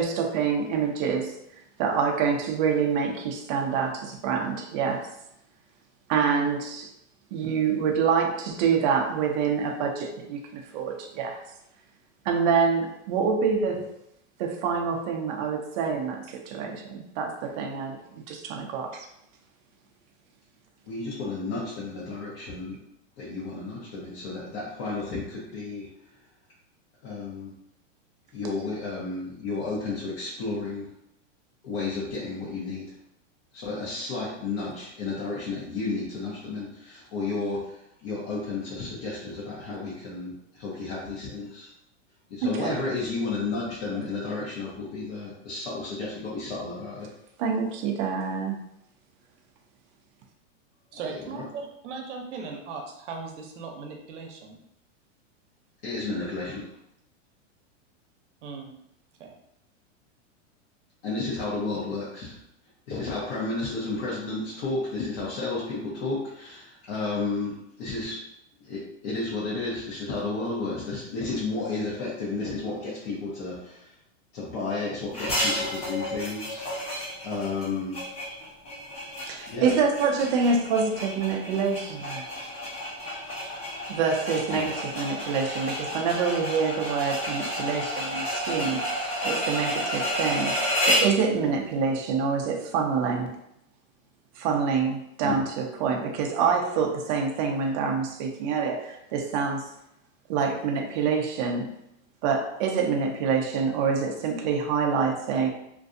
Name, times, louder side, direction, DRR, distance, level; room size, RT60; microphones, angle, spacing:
voice 1, 0.0-1.3 1.8-5.1 6.1-6.9 7.3-11.4 12.3-13.9 14.4-19.1 42.4-42.8 47.4-48.6 79.3-82.2 83.9-88.8 89.2-90.6 90.9-93.4 94.4-99.6 100.3-101.7 102.2-105.5, right 5 dB, 40° right, 2 dB, 0.4 m, -26 dB
voice 2, 20.9-22.8 23.2-25.9 27.0-27.5 28.3-30.9 31.6-32.9 33.5-41.7 42.3-47.1 50.9-51.5 55.8-56.6 61.0-62.4 62.9-68.2 68.6-73.9 74.3-76.6 77.2-78.0 79.5-79.7 84.5-84.7 95.2-95.4, left 3 dB, 50° left, -7 dB, 0.9 m, -32 dB
voice 3, 50.9-54.6 58.4-58.7 59.2-59.3, right 4 dB, 65° right, 2 dB, 0.7 m, -38 dB
sound 1, 75.1-91.2, equal, 15° left, 0.6 m, -31 dB
2.5 x 2.3 x 2.6 m, 0.79 s
supercardioid pair, 140°, 38 cm